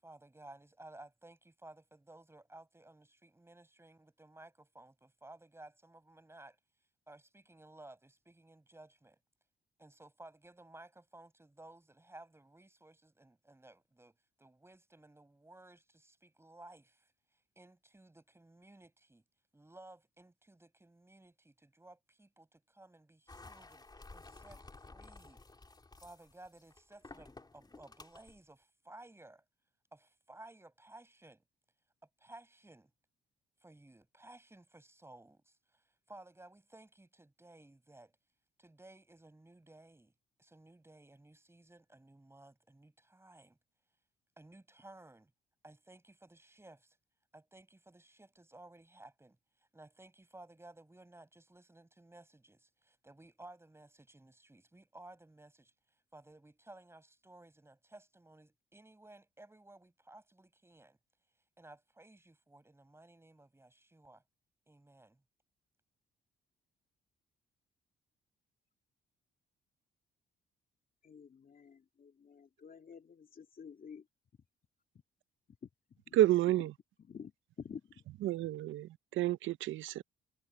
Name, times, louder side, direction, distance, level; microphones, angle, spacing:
voice 1, 0.0-6.6 7.1-9.2 9.8-19.2 19.5-25.4 26.0-29.4 29.9-31.4 32.2-32.9 33.6-38.1 38.6-40.1 40.4-43.6 44.4-45.3 45.6-47.0 47.3-55.7 56.1-61.0 61.6-64.2 64.7-65.2, right 2 dB, 10° right, 6.0 m, -57 dB
sound 1, 23.3-28.4, left 3 dB, 20° left, 3.9 m, -54 dB
voice 2, 71.0-74.1 75.6-76.2 77.0-78.1, left 6 dB, 45° left, 2.9 m, -51 dB
voice 3, 76.1-76.7 78.2-80.0, right 14 dB, 75° right, 0.6 m, -30 dB
cardioid pair, 90°, 20 cm